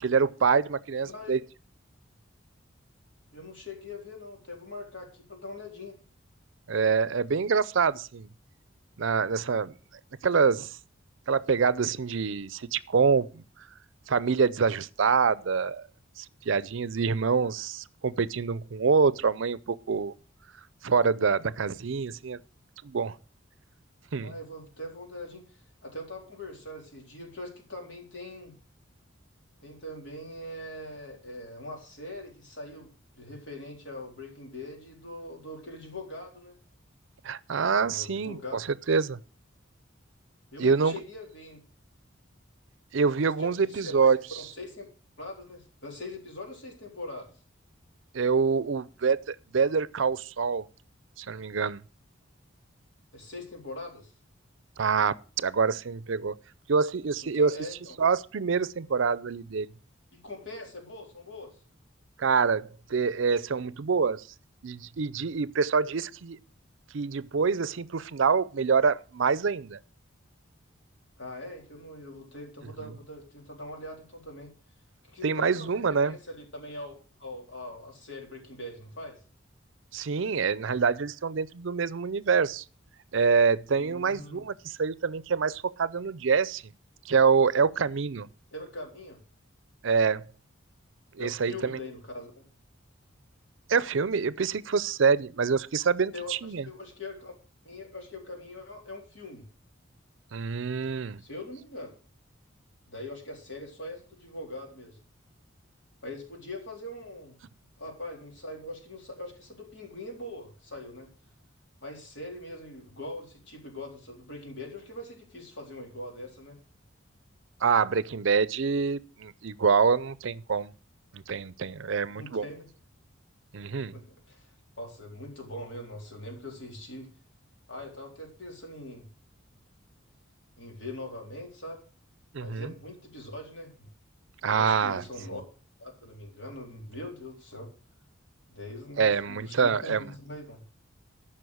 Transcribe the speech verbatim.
Ele era o pai de uma criança. Ah, daí... Eu não cheguei a ver, não. Até vou marcar aqui para dar uma olhadinha. É, é bem engraçado, assim. Na, nessa, naquelas, aquela pegada, assim, de sitcom, família desajustada, piadinhas de irmãos competindo um com o outro, a mãe um pouco fora da, da casinha, assim, é muito bom. Hum. Ah, eu vou até vou dar, até eu estava conversando esses dias, eu acho que também tem, tem também é, é, uma série que saiu referente ao Breaking Bad do, do aquele advogado, né? Ah, é, sim, advogado. Com certeza. Eu, eu não cheguei a ver. Eu vi alguns episódios. Foram seis temporadas, né? Seis episódios ou seis temporadas? É o, o Better, Better Call Saul, se eu não me engano. É seis temporadas? Ah, agora você me pegou. Porque eu, eu, eu assisti só as primeiras temporadas ali dele. E compensa? É boa? São boas? Cara, é, são muito boas. E, e, e o pessoal diz que, que depois, assim, pro final, melhora mais ainda. Ah, é? Eu, não, eu vou, ter, então vou, uhum. dar, vou tentar dar uma olhada então também. Porque tem mais uma, né? Ali também ao, ao, ao, a série Breaking Bad, não faz? Sim, é, na realidade eles estão dentro do mesmo universo. É, tem mais uma que saiu também que é mais focada no Jesse, que é o É o Caminho. É o Caminho? É. Esse é aí também. Daí, no caso, né? É filme? Eu pensei que fosse série, mas eu fiquei sabendo que eu tinha. Acho que, eu acho que, é, eu acho que É o Caminho é um filme. Hum. Se eu não me engano. Daí eu acho que a série é só essa do advogado mesmo. Mas eles podiam fazer um... Rapaz, não sai, eu acho que não sai, eu acho que essa do Pinguim é boa, saiu, né? Mas série mesmo, igual esse tipo, igual dessa do Breaking Bad, eu acho que vai ser difícil fazer uma igual dessa, né? Ah, Breaking Bad igual não tem como. Não tem, não tem. É muito bom. Uhum. Nossa, é muito bom mesmo. Nossa, eu lembro que eu assisti. Ah, eu tava até pensando em, em ver novamente, sabe? Uhum. Mas é muito episódio, né? Ah, são nove, se não me engano. Meu Deus do céu. dez, é, muita... É...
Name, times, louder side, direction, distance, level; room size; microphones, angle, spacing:
voice 1, 0.0-1.4 6.7-8.3 9.0-9.7 10.2-10.7 11.3-13.4 14.1-15.9 16.2-20.1 20.8-22.4 22.8-23.2 24.1-24.3 37.2-39.2 40.6-40.9 42.9-44.2 48.1-50.7 51.2-51.8 54.8-56.3 56.7-57.6 58.0-59.7 62.2-64.2 64.6-66.4 66.9-69.8 75.2-76.2 79.9-82.6 83.1-86.6 87.1-88.3 89.8-90.2 91.2-91.8 93.7-96.6 100.3-101.2 117.6-120.7 121.1-122.4 123.5-123.9 132.3-132.7 134.4-135.0 139.0-140.1, right 5 dB, 70° right, 0.5 m, -26 dB
voice 2, 1.0-1.4 3.3-6.0 24.2-28.5 29.6-32.9 33.2-36.6 37.7-38.6 40.5-41.6 43.4-44.9 45.2-47.3 53.1-54.1 57.2-57.9 60.1-61.6 71.2-74.5 75.0-79.2 83.8-84.4 88.5-89.2 91.2-92.5 96.1-97.3 97.6-99.5 101.2-101.9 102.9-105.0 106.0-107.4 107.8-111.1 111.8-116.6 122.2-122.7 123.9-124.5 124.8-127.1 127.7-129.1 130.6-131.8 132.4-133.9 134.4-135.4 135.8-137.7 138.5-140.6, left 1 dB, 65° left, 3.8 m, -42 dB
14.0 x 5.9 x 6.4 m
head